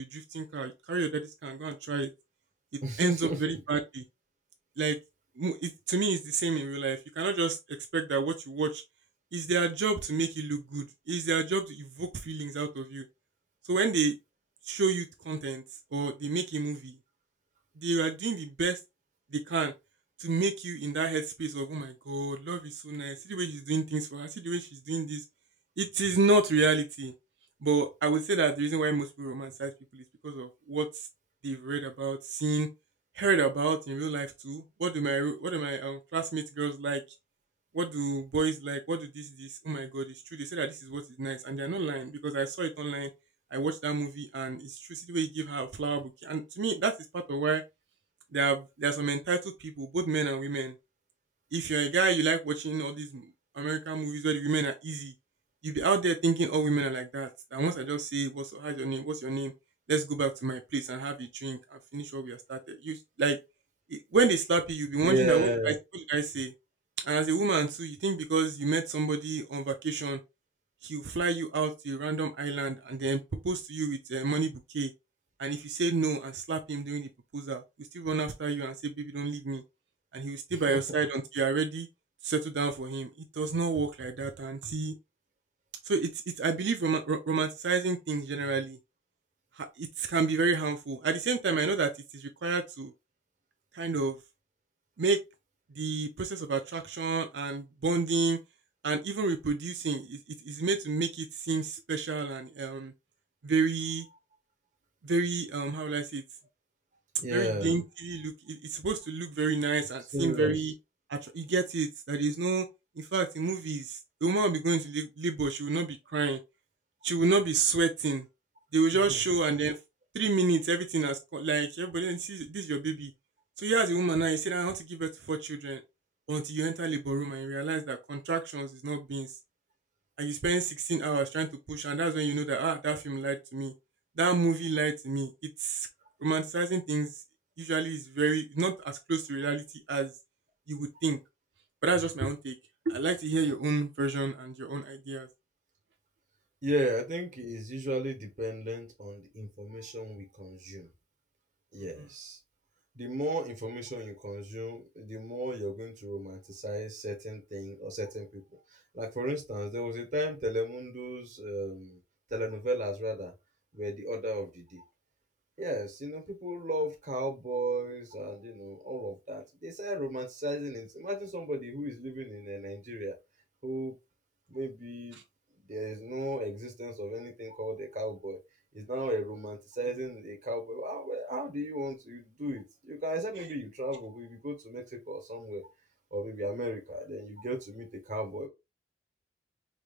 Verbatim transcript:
a drifting car, carry your daddy's car and go and try it. It ends up very badly. Like mo- it, to me, it's the same in real life. You cannot just expect that what you watch is their job to make you look good. It's their job to evoke feelings out of you. So when they show you content or they make a movie, they are doing the best they can to make you in that headspace of, oh my god, love is so nice. See the way she's doing things for her. See the way she's doing this. It is not reality. But I would say that the reason why most people romanticize people is because of what they've read about, seen, heard about in real life too. What do my what do my um, classmates girls like? What do boys like? What do this this? Oh my god, it's true. They say that this is what is nice, and they're not lying because I saw it online. I watched that movie, and it's true. See the way you give her a flower bouquet, and to me, that is part of why there are there are some entitled people, both men and women. If you're a guy, you like watching all these American movies where the women are easy. You be out there thinking all women are like that. And once I just say, "What's how's your name? What's your name? Let's go back to my place and have a drink and finish what we have started." You like it- when they slap you, you'll be wondering that what did I, Yeah. what did I say? And as a woman too, you think because you met somebody on vacation, he'll fly you out to a random island and then propose to you with a money bouquet. And if you say no and slap him during the proposal, he'll still run after you and say, "Baby, don't leave me." And he'll stay by your side until you are ready to settle down for him. It does not work like that, auntie. So it's it's I believe rom- ro- romanticizing things generally ha- it can be very harmful. At the same time, I know that it is required to kind of make the process of attraction and bonding and even reproducing it, it is made to make it seem special and um very very um how will I say it very Yeah. dainty look. It, it's supposed to look very nice and seem Seamless. very attra- you get it. There is no in fact in movies the woman will be going to la- labor, she will not be crying, she will not be sweating. They will just show and then three minutes everything has co- like everybody then sees this is your baby. So you as a woman now you say I want to give birth to four children until you enter labor room and you realize that contractions is not beans and you spend sixteen hours trying to push and that's when you know that ah that film lied to me. That movie lied to me. It's romanticizing things usually is very not as close to reality as you would think. But that's just my own take. I'd like to hear your own version and your own ideas. Yeah, I think it's usually dependent on the information we consume. Yes. The more information you consume, the more you're going to romanticize certain things or certain people. Like for instance, there was a time Telemundo's um, telenovelas rather were the order of the day. Yes, you know, people love cowboys and you know all of that. They started romanticizing it. Imagine somebody who is living in uh, Nigeria, who maybe there is no existence of anything called a cowboy. Is now a romanticizing a cowboy. How, how do you want to do it? You can except maybe you travel, maybe go to Mexico or somewhere, or maybe America. Then you get to meet a cowboy.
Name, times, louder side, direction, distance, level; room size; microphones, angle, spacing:
voice 1, 0.0-2.1 3.0-4.0 4.8-5.0 5.4-8.8 9.3-13.1 13.7-14.1 14.7-15.6 15.9-16.9 17.8-18.8 19.3-19.7 20.2-25.2 25.8-27.1 27.6-30.9 31.4-32.7 33.2-37.0 37.7-43.1 43.5-47.6 48.3-50.7 51.5-53.3 53.5-55.1 55.6-59.5 59.9-63.4 63.9-66.5 67.0-70.2 70.8-74.9 75.4-77.6 77.9-79.6 80.1-81.9 82.2-85.0 85.8-86.1 86.4-88.8 89.6-92.9 93.7-94.2 95.0-95.2 95.8-98.4 98.8-100.2 100.4-102.9 103.4-104.1 105.0-106.2 107.3-110.7 111.1-112.7 113.0-116.4 117.0-118.3 118.7-119.8 120.1-123.1 123.6-125.8 126.3-129.3 130.2-133.7 134.2-135.3 135.6-135.9 136.2-137.1 137.6-140.1 140.7-141.2 141.8-142.5 142.9-145.3 152.0-152.1, right 4 dB, 85° right, 0.5 m, -30 dB
voice 2, 2.8-3.4 65.0-65.7 80.6-80.8 107.2-107.8 110.1-110.6 119.1-119.2 146.6-150.9 151.7-152.4 152.9-158.4 158.7-162.0 162.3-163.3 163.7-164.8 165.6-173.1 173.6-173.9 174.5-175.2 175.7-178.4 178.7-185.6 186.1-188.5, right 1 dB, 45° right, 1.1 m, -34 dB
5.1 x 3.1 x 2.4 m
head